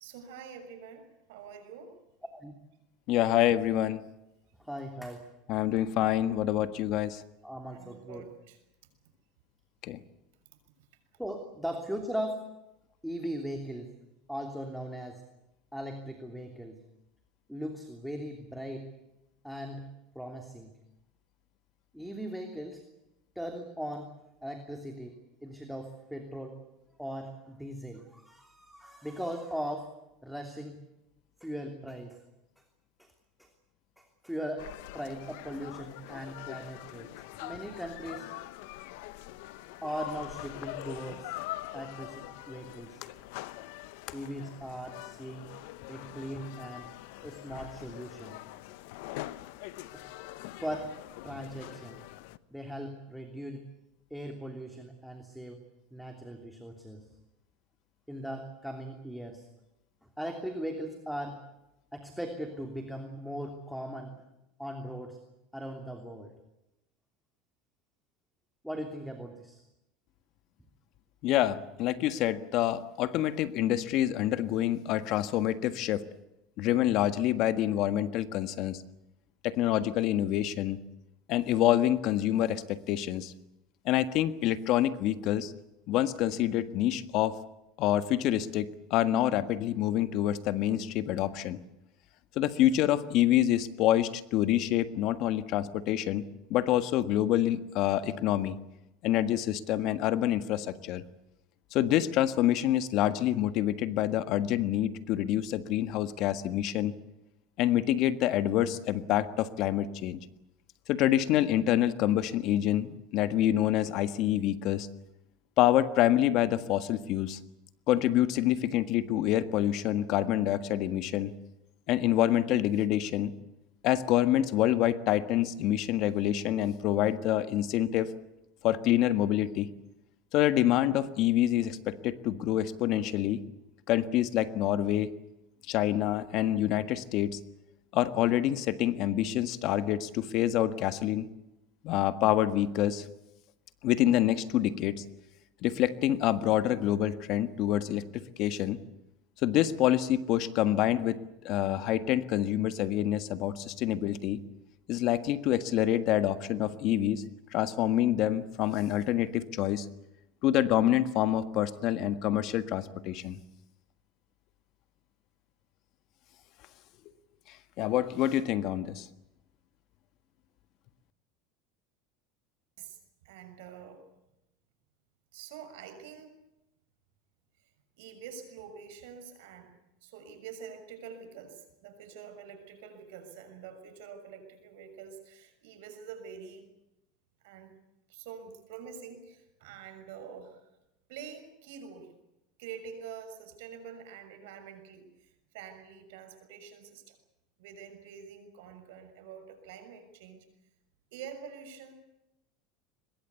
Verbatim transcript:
So, hi everyone, how are you? Yeah, hi everyone. Hi, hi. I'm doing fine. What about you guys? I'm also I'm good. good. Okay. So, the future of E V vehicles, also known as electric vehicles, looks very bright and promising. E V vehicles turn on electricity instead of petrol or diesel because of rushing fuel price, fuel price of pollution and climate change. Many countries are now shifting towards electric vehicles. E Vs are seeing a clean and a smart solution for transaction. They help reduce air pollution and save natural resources in the coming years. Electric vehicles are expected to become more common on roads around the world. What do you think about this? Yeah, like you said, the automotive industry is undergoing a transformative shift driven largely by the environmental concerns, technological innovation, and evolving consumer expectations. And I think electronic vehicles, once considered niche of or futuristic, are now rapidly moving towards the mainstream adoption. So, the future of E Vs is poised to reshape not only transportation but also global uh, economy, energy system, and urban infrastructure. So, this transformation is largely motivated by the urgent need to reduce the greenhouse gas emission and mitigate the adverse impact of climate change. So, traditional internal combustion engine that we known as ICE vehicles, powered primarily by the fossil fuels, contribute significantly to air pollution, carbon dioxide emission, and environmental degradation as governments worldwide tightens emission regulation and provide the incentive for cleaner mobility. So the demand of E Vs is expected to grow exponentially. Countries like Norway, China, and United States are already setting ambitious targets to phase out gasoline uh, powered vehicles within the next two decades, reflecting a broader global trend towards electrification. So, this policy push combined with uh, heightened consumers' awareness about sustainability is likely to accelerate the adoption of E Vs, transforming them from an alternative choice to the dominant form of personal and commercial transportation. Yeah, what, what do you think on this? And uh, so, I think E V S globalizations and so E V S electrical vehicles, the future of electrical vehicles and the future of electrical vehicles, E V S is a very and so promising and uh, play key role creating a sustainable and environmentally friendly transportation system with increasing concern about the climate change, air pollution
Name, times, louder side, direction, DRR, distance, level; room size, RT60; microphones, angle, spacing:
voice 1, 0.0-1.9 7.7-8.6 172.8-174.0 175.3-176.3 178.0-179.7 180.0-186.6 187.4-187.8 188.1-190.6 191.1-192.1 192.6-197.2 197.6-200.4 201.1-201.9, right 7 dB, 80° right, 7 dB, 6.4 m, -46 dB
voice 2, 3.1-4.0 5.5-7.2 9.8-10.0 44.1-44.2 71.2-76.0 76.6-78.8 79.4-80.8 81.3-83.3 83.8-85.5 85.9-87.4 87.8-91.6 92.3-98.6 99.0-101.0 101.7-106.9 107.6-110.2 110.9-114.9 115.6-117.4 117.9-121.3 121.9-123.3 123.8-128.1 128.6-129.7 130.3-133.4 133.9-135.1 135.7-137.4 137.9-141.3 141.8-143.1 143.8-145.0 145.6-148.8 149.4-151.2 151.4-154.4 154.9-157.2 157.5-159.9 160.4-163.4 167.5-169.1, left 12 dB, 55° left, 12 dB, 1.6 m, -27 dB
voice 3, 4.6-5.2 7.4-8.3 11.2-12.4 13.0-13.9 14.3-15.2 15.7-16.8 17.5-18.9 19.4-19.9 20.1-20.7 21.9-22.8 23.3-24.1 24.4-26.6 27.0-29.9 30.2-30.8 31.4-32.2 33.0-33.1 33.4-33.5 34.0-38.3 39.8-41.3 41.7-43.0 44.1-45.5 45.9-46.9 47.2-48.4 49.9-50.0 50.6-50.9 51.2-52.0 52.5-53.7 54.1-55.6 55.9-57.1 58.1-59.4 60.2-61.4 61.9-64.2 64.6-65.2 65.5-66.3 68.6-69.6, equal, ahead, 3 dB, 3.0 m, -39 dB
sound 1, 34.6-52.4, left 17 dB, 75° left, 1.0 m, -44 dB
24.0 x 21.5 x 8.3 m, 0.91 s
supercardioid pair, 135°, 0 cm